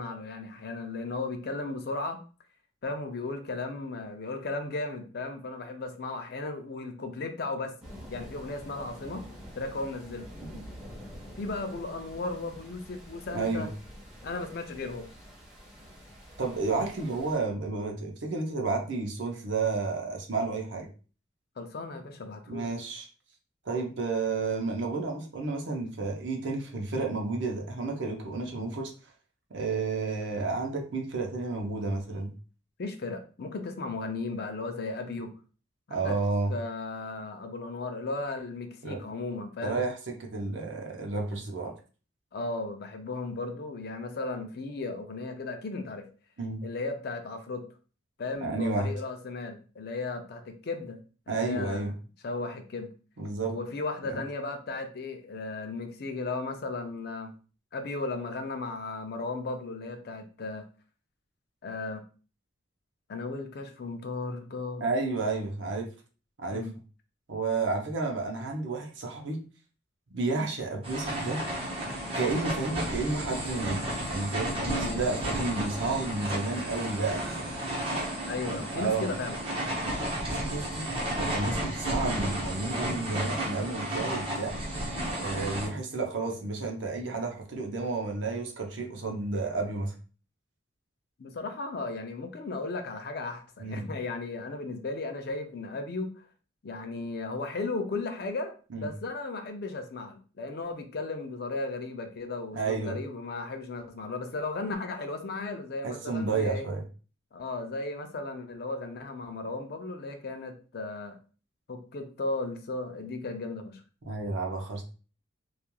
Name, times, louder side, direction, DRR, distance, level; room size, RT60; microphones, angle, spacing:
voice 1, 0.0-2.2 2.8-7.7 8.1-9.2 9.5-10.3 11.4-13.7 14.2-15.0 21.6-22.7 32.8-35.3 35.9-36.2 36.5-39.8 42.3-46.1 46.6-47.6 48.2-51.0 51.3-52.0 52.2-52.9 53.5-57.3 57.7-60.6 61.6-62.0 63.1-64.8 66.5-66.7 74.6-75.0 78.3-79.4 91.2-96.2 96.6-106.6 107.3-111.2 111.7-113.8, left 3 dB, 50° left, 6 dB, 0.4 m, -35 dB
sound 1, 7.8-17.4, equal, 5° right, 0.9 m, -47 dB
voice 2, 13.3-13.7 16.4-20.9 22.5-23.1 23.7-28.9 29.5-32.3 35.9-36.5 38.8-39.0 39.6-41.7 46.4-46.6 48.4-48.9 51.3-51.9 53.2-53.5 54.1-54.2 64.8-65.9 66.4-66.6 67.3-69.4 70.1-71.4 72.1-73.8 74.1-77.2 78.5-79.1 80.2-80.9 81.2-84.6 85.2-89.9 93.6-93.9 98.7-98.9 102.5-103.0 105.8-106.8 114.1-114.8, right 3 dB, 70° right, 2 dB, 0.6 m, -31 dB
sound 2, 70.8-85.7, right 1 dB, 30° right, 0.6 m, -33 dB
3.0 x 2.4 x 2.2 m, 0.37 s
head